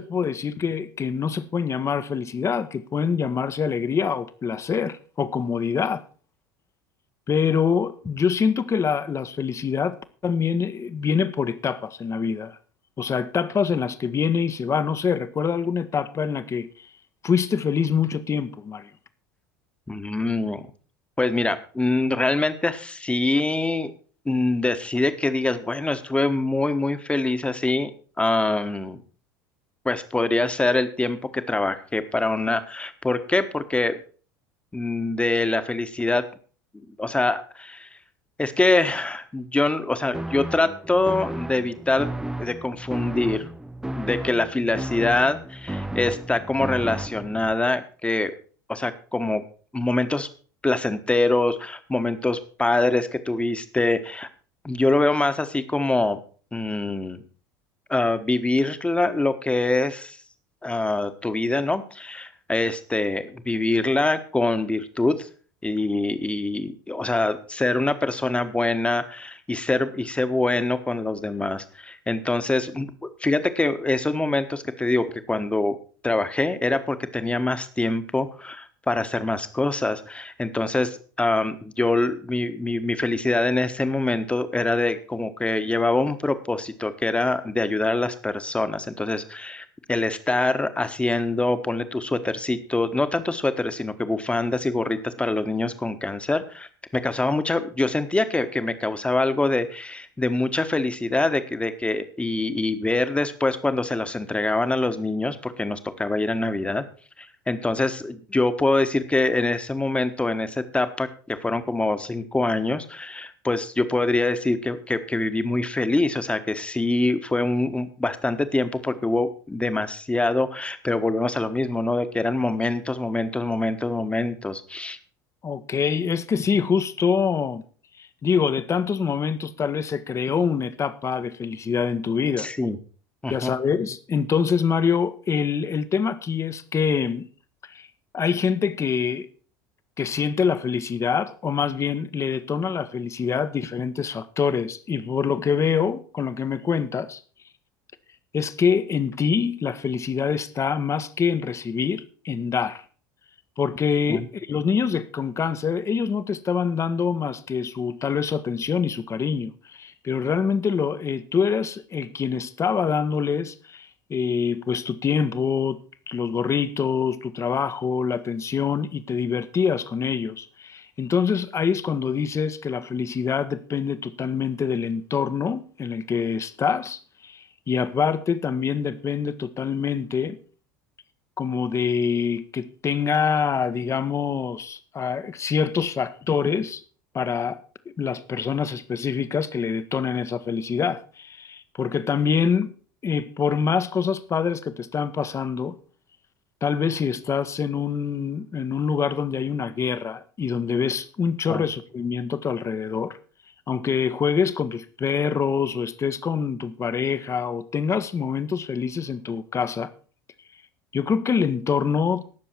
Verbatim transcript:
puedo decir que, que no se pueden llamar felicidad, que pueden llamarse alegría o placer o comodidad. Pero yo siento que la, la felicidad también eh, viene por etapas en la vida. O sea, etapas en las que viene y se va. No sé, ¿recuerda alguna etapa en la que fuiste feliz mucho tiempo, Mario? Mm, Pues mira, mm, realmente así mm, decide que digas, bueno, estuve muy, muy feliz así. am, pues podría ser el tiempo que trabajé para una... ¿Por qué? Porque mm, de la felicidad, o sea, es que yo, o sea, yo trato de evitar, de confundir, de que la felicidad está como relacionada, que, o sea, como momentos placenteros, momentos padres que tuviste. Yo lo veo más así como mm, ah, vivir la- lo que es ah, tu vida, ¿no? Este, vivirla con virtud y, y, o sea, ser una persona buena y ser, y ser bueno con los demás. Entonces, m- fíjate que esos momentos que te digo que cuando trabajé era porque tenía más tiempo para hacer más cosas. Entonces, am, yo, mi, mi, mi felicidad en ese momento era de como que llevaba un propósito que era de ayudar a las personas. Entonces, el estar haciendo, ponle tus suétercitos, no tanto suéteres, sino que bufandas y gorritas para los niños con cáncer, me causaba mucha, yo sentía que, que me causaba algo de, de mucha felicidad, de que, de que, y, y ver después cuando se los entregaban a los niños, porque nos tocaba ir a Navidad. Entonces, yo puedo decir que en ese momento, en esa etapa, que fueron como cinco años, pues yo podría decir que, que- que viví muy feliz, o sea, que sí fue un, un- bastante tiempo porque hubo demasiado, pero volvemos a lo mismo, ¿no? De que eran momentos, momentos, momentos, momentos. Ok, es que sí, justo, digo, de tantos momentos tal vez se creó una etapa de felicidad en tu vida. Sí. Ya Ujú. sabes. Entonces, Mario, el, el tema aquí es que hay gente que, que siente la felicidad, o más bien le detona la felicidad diferentes factores. Y por lo que veo, con lo que me cuentas, es que en ti la felicidad está más que en recibir, en dar. Porque eh, los niños de- con cáncer, ellos no te estaban dando más que su, tal vez su atención y su cariño, pero realmente lo, eh, tú eras el quien estaba dándoles eh, pues tu tiempo, los gorritos, tu trabajo, la atención y te divertías con ellos. Entonces ahí es cuando dices que la felicidad depende totalmente del entorno en el que estás y aparte también depende totalmente como de que tenga, digamos, ah, ciertos factores para las personas específicas que le detonen esa felicidad. Porque también, eh, por más cosas padres que te están pasando, tal vez si estás en un, en un lugar donde hay una guerra y donde ves un chorro de Ah, sufrimiento a tu alrededor, aunque juegues con tus perros o estés con tu pareja o tengas momentos felices en tu casa, yo creo que el entorno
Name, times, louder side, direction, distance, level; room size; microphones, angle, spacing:
voice 1, 0.0-6.0 7.3-10.0 10.2-12.6 13.0-16.9 17.2-18.9 125.4-127.6 128.0-132.5 133.3-137.3 137.7-137.9 138.1-139.3 140.0-147.2 148.3-152.8 153.6-165.8 166.1-180.4 181.4-186.8 187.1-187.6 187.9-192.7 193.0-195.8 196.6-203.2 203.7-209.9 210.9-212.2, left 6 dB, 25° left, 1.0 m, -25 dB
voice 2, 19.9-20.7 21.2-23.9 24.2-27.9 28.2-29.0 29.8-34.0 34.7-36.2 37.0-37.9 38.4-42.1 42.4-43.5 43.9-48.3 48.7-49.4 49.7-50.3 50.6-54.3 54.6-56.2 56.5-57.2 57.9-60.2 60.6-65.3 65.6-75.8 76.0-106.8 107.2-125.0 132.4-132.8 133.2-133.5 154.1-154.3 201.5-201.6, left 2 dB, 10° left, 1.3 m, -24 dB
sound 1, 40.1-47.5, right 1 dB, 5° right, 0.6 m, -33 dB
18.5 x 6.8 x 4.5 m
figure-of-eight pair, 75°, 11 cm